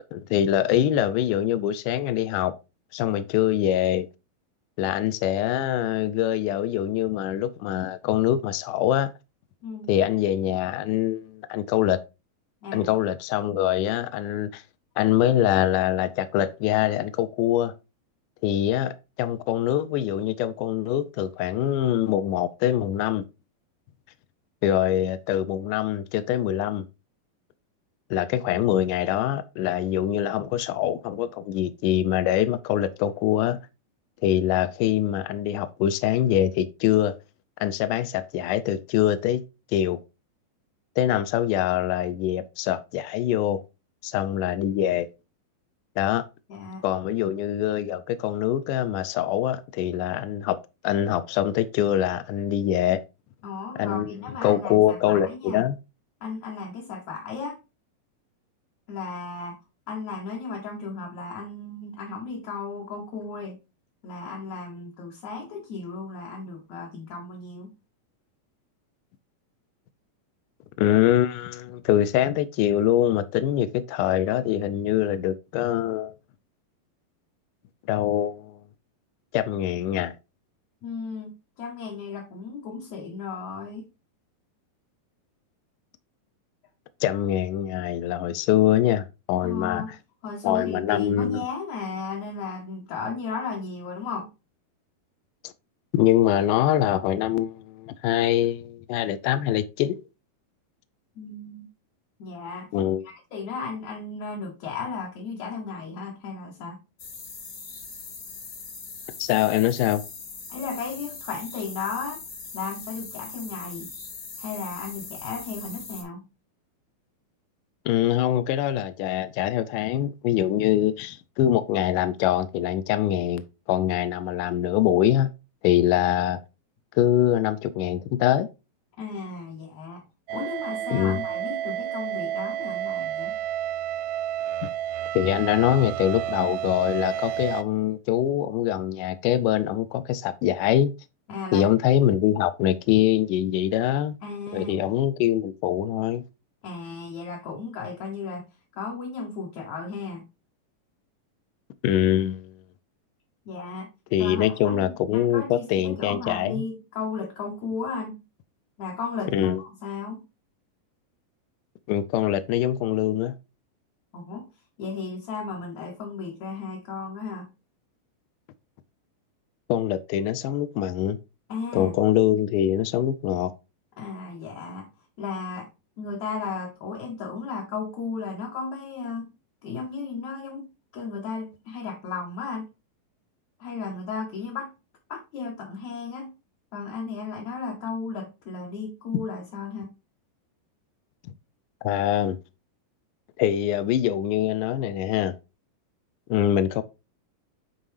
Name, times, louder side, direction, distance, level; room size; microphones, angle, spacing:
voice 1, 0.1-2.5 2.9-4.1 4.8-9.1 9.9-12.0 12.7-14.6 15.0-17.7 18.4-23.2 24.6-26.9 28.1-33.6 34.2-37.2 37.6-39.4 39.7-40.0 41.0-43.6 44.0-45.1 46.0-46.2 46.8-50.6 50.8-53.0 53.8-54.1 54.4-55.8 70.8-76.1 77.9-78.6 79.3-80.1 87.0-89.8 90.4-91.4 95.9-100.0 102.7-103.0 109.2-110.0 117.9-123.4 123.7-125.3 125.6-126.4 127.0-128.5 130.9-131.2 134.6-134.7 135.2-140.9 141.5-144.2 144.5-146.2 151.8-152.5 154.1-156.6 159.3-159.6 161.9-163.3 169.7-171.2 171.7-173.5 191.8-192.4 193.4-195.3 196.3-196.8, left 12 dB, 85° left, 1.8 m, -24 dB
voice 2, 9.6-9.9 12.6-12.9 46.5-46.8 53.4-55.6 56.2-57.6 58.9-59.6 59.9-63.6 64.0-67.7 80.8-83.9 89.4-89.9 90.2-94.3 101.2-101.7 102.2-102.7 103.0-106.8 110.5-112.2 112.5-113.9 114.4-116.2 117.9-118.0 129.0-130.0 130.3-133.4 141.3-141.7 144.2-144.9 146.6-148.5 148.8-150.2 153.5-153.9 154.2-158.2 158.8-160.2 164.1-164.5 164.8-167.5 171.5-172.0 174.0-174.9 175.2-175.7 176.0-179.3 179.6-180.7 180.9-182.7 183.6-184.7 185.1-186.3 186.7-189.9, left 5 dB, 65° left, 2.0 m, -34 dB
sound 1, 107.0-116.0, left 4 dB, 50° left, 1.2 m, -40 dB
sound 2, 130.3-137.6, right 11 dB, 85° right, 2.3 m, -31 dB
9.1 x 3.9 x 3.2 m
omnidirectional pair, 4.2 m